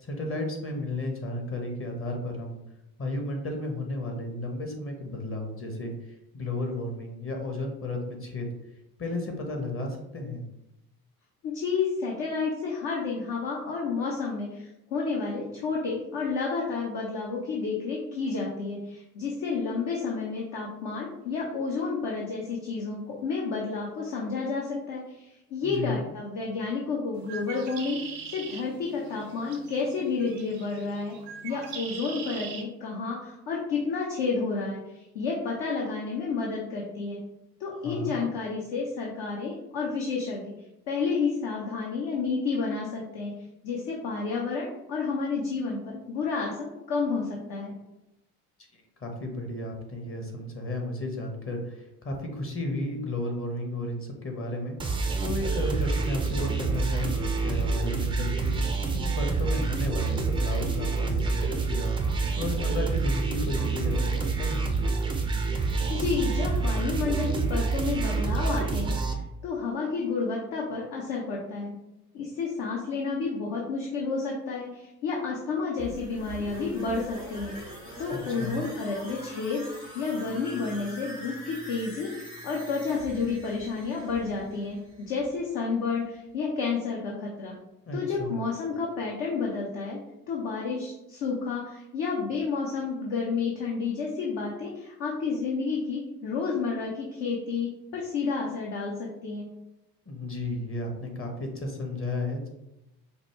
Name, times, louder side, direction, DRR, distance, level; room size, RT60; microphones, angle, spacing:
voice 1, 0.0-2.6 3.0-8.5 9.0-10.4 25.6-26.0 37.8-38.2 48.7-58.6 58.9-62.0 62.4-64.7 78.1-78.6 87.9-88.4 100.1-102.5, left 2 dB, 25° left, 2 dB, 1.0 m, -33 dB
voice 2, 11.4-28.0 28.3-31.2 31.4-37.2 37.6-40.5 40.9-43.3 43.6-47.7 65.6-71.7 72.1-77.6 78.0-79.6 79.9-87.5 87.9-90.0 90.3-99.5, left 4 dB, 50° left, -2 dB, 0.9 m, -30 dB
Bird, 27.1-32.6, right 6 dB, 85° right, 0.6 m, -41 dB
sound 1, 54.8-69.1, right 4 dB, 10° right, 0.4 m, -27 dB
sound 2, 75.8-85.5 85.8-85.9, left 1 dB, 85° left, 1.3 m, -43 dB
5.2 x 2.1 x 3.1 m, 0.90 s
figure-of-eight pair, 60°, 50 cm